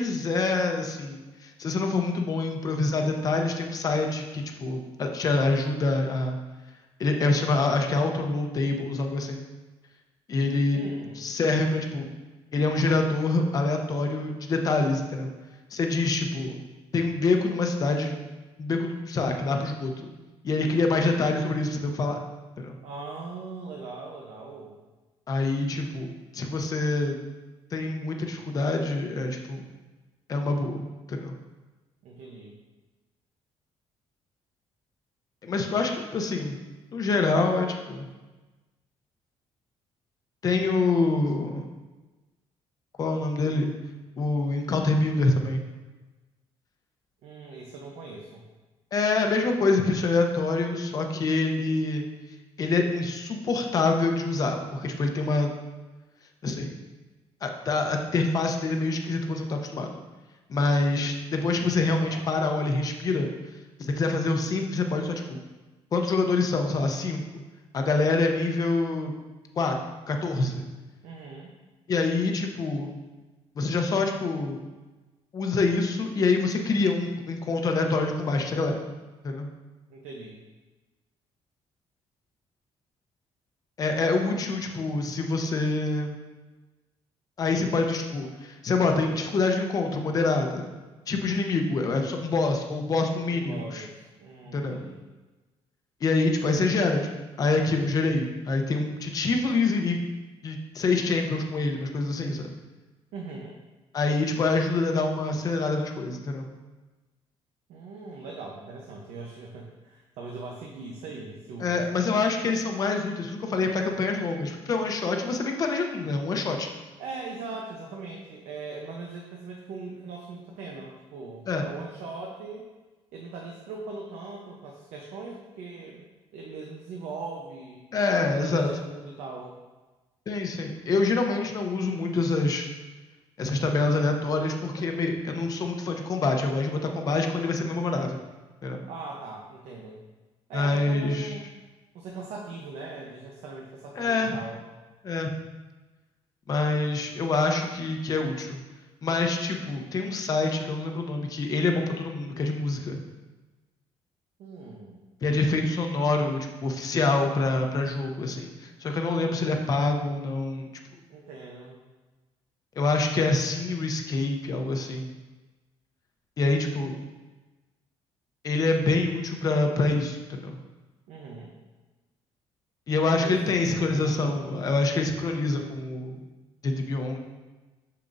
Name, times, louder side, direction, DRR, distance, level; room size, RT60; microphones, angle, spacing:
voice 1, 0.0-6.4 7.0-9.4 10.3-10.8 11.2-12.1 12.5-15.3 15.7-16.6 16.9-18.1 18.6-19.9 20.4-22.2 22.6-22.8 25.3-27.2 27.7-29.7 30.3-31.3 35.4-36.6 36.9-38.1 40.4-41.7 43.0-43.7 44.2-45.6 48.9-52.1 52.6-55.5 56.4-56.8 57.4-60.0 60.5-63.3 63.8-65.4 65.9-67.2 67.7-69.1 69.6-69.8 70.1-70.6 71.9-73.0 73.6-74.6 75.3-78.8 79.2-79.5 83.8-86.2 87.4-90.7 91.1-93.9 94.5-94.8 96.0-97.1 97.4-100.0 100.4-102.4 103.9-106.4 111.6-116.7 121.5-121.6 127.9-128.7 130.3-132.7 133.4-138.2 138.6-138.8 140.5-141.3 143.9-144.4 145.0-145.3 146.5-148.6 149.0-153.0 155.2-160.7 162.8-165.1 166.4-167.0 168.4-170.5 172.9-176.3 176.6-177.2, left 3 dB, 35° left, 3 dB, 0.7 m, -26 dB
voice 2, 10.7-11.2 22.8-24.8 32.0-32.5 47.2-48.4 61.4-62.3 71.0-71.5 79.9-80.4 93.3-95.0 103.1-103.5 107.7-111.8 117.0-122.7 123.1-126.0 126.3-127.8 128.4-129.5 138.9-140.0 140.5-141.5 141.9-144.6 154.4-155.0 161.1-161.8 171.1-171.5 173.2-174.7, right 3 dB, 90° right, 0 dB, 0.8 m, -40 dB
6.9 x 6.6 x 2.6 m, 1.2 s
cardioid pair, 165°, 11 cm